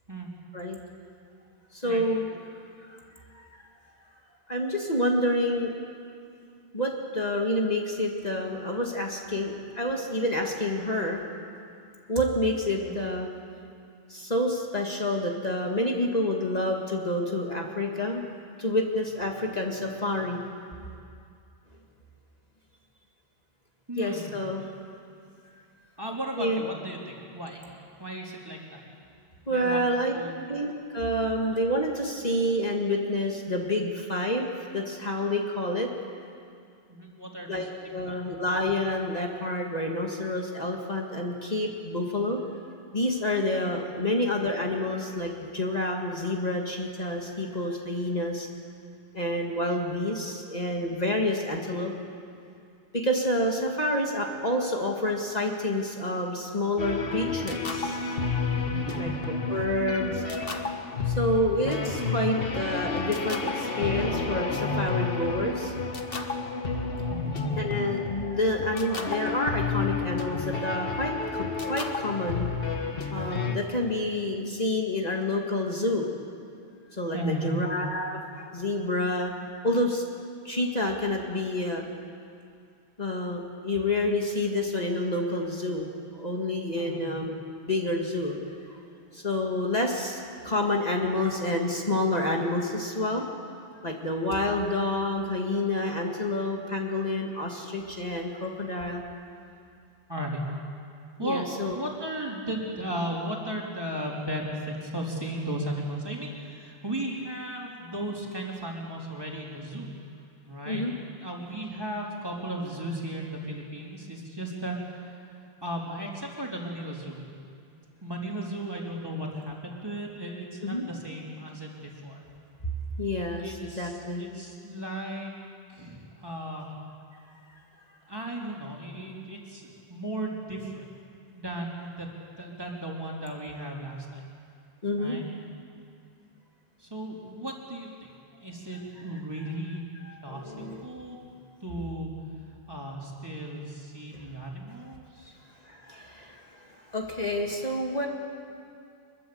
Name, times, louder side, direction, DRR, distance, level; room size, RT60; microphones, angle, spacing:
voice 1, 1.7-2.3 2.8-3.0 3.3-3.6 4.5-5.7 6.7-11.2 12.1-13.3 14.1-18.3 18.6-20.5 24.0-24.6 26.4-26.6 29.5-30.1 30.5-35.9 37.5-42.4 42.9-48.5 49.1-51.9 52.9-58.2 58.9-60.2 61.0-65.7 67.6-72.7 73.1-76.1 76.9-79.3 79.6-80.0 80.4-81.8 83.0-88.4 88.6-88.7 89.1-93.3 93.8-99.0 101.2-101.8 110.6-110.9 120.6-120.9 123.0-124.2 134.8-135.2 138.7-138.8 139.3-139.4 140.0-140.9 145.6-148.1, left 1 dB, 40° left, 0 dB, 2.1 m, -28 dB
voice 2, 23.9-24.3 26.0-27.7 28.0-28.8 29.5-29.8 30.1-30.3 36.9-38.2 58.7-59.1 67.1-67.5 77.1-77.6 86.7-87.1 100.1-100.4 101.2-101.4 101.7-109.9 110.5-110.9 111.2-117.2 118.0-122.2 123.4-125.3 125.7-126.7 128.1-130.8 131.3-132.1 132.4-134.2 135.0-135.2 136.8-137.9 138.4-141.2 141.6-142.1 142.4-145.4, right 1 dB, 20° right, -2 dB, 3.7 m, -36 dB
sound 1, 56.8-73.6, left 4 dB, 60° left, 1.7 m, -30 dB
25.0 x 22.5 x 7.9 m, 2.4 s
omnidirectional pair, 1.1 m